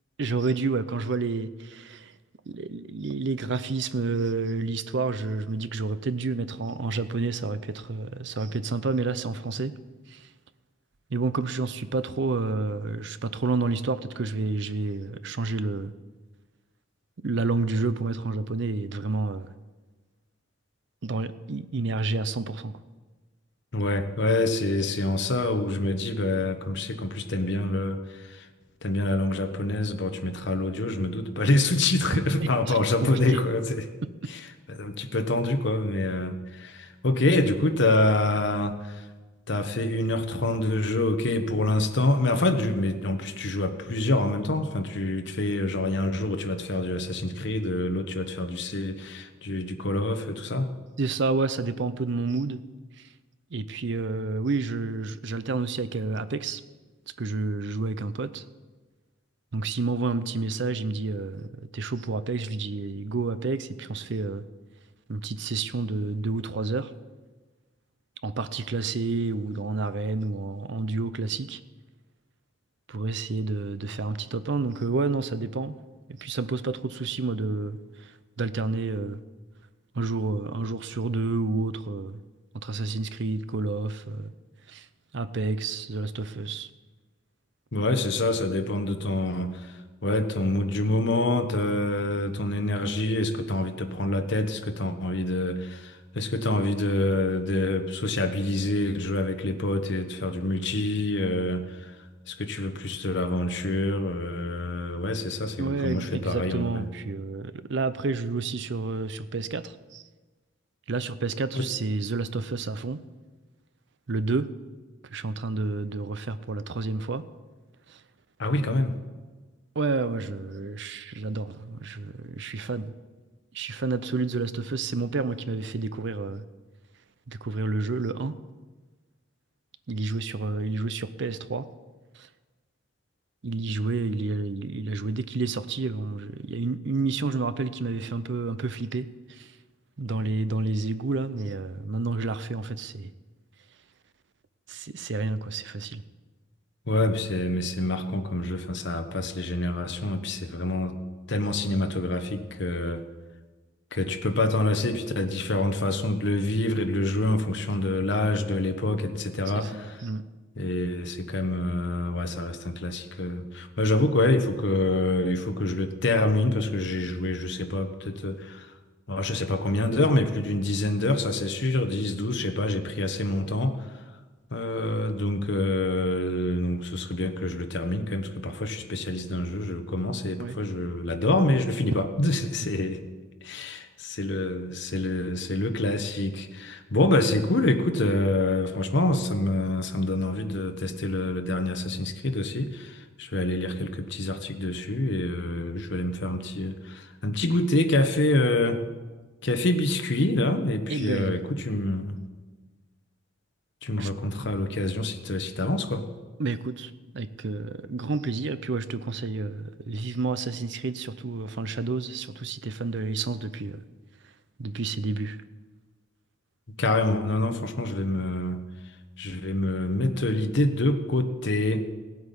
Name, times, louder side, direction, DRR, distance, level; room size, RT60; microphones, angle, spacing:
voice 1, 0.2-2.1 2.5-9.7 10.1-10.3 11.1-15.9 17.2-19.5 21.0-22.7 32.4-33.4 34.2-34.3 51.0-52.6 53.0-53.1 53.5-56.6 57.2-58.4 59.5-64.4 65.1-66.9 68.2-71.6 72.9-75.7 76.1-79.2 79.9-82.2 82.6-84.3 84.7-84.9 85.1-86.7 105.6-110.0 110.9-113.0 114.1-114.5 115.0-117.3 117.9-118.0 118.7-118.8 119.8-122.9 123.5-126.4 127.3-128.4 129.9-131.7 132.1-132.3 133.4-139.5 140.0-143.1 144.7-146.0 159.5-160.2 180.4-180.6 200.9-201.5 204.0-204.1 206.4-213.8 214.6-215.4, right 3 dB, 65° right, 14 dB, 0.6 m, -30 dB
voice 2, 23.7-28.5 28.8-33.9 34.3-34.4 34.7-39.0 39.5-50.7 87.7-89.7 90.0-101.9 102.3-106.8 111.5-111.7 118.4-118.9 146.9-151.0 151.3-153.0 153.9-160.0 160.6-168.7 169.1-173.8 174.5-183.0 183.4-198.8 199.4-202.2 203.8-206.1 216.8-218.7 219.2-221.9, left 2 dB, 65° left, 7 dB, 1.0 m, -26 dB
17.5 x 8.0 x 5.3 m, 1.3 s
head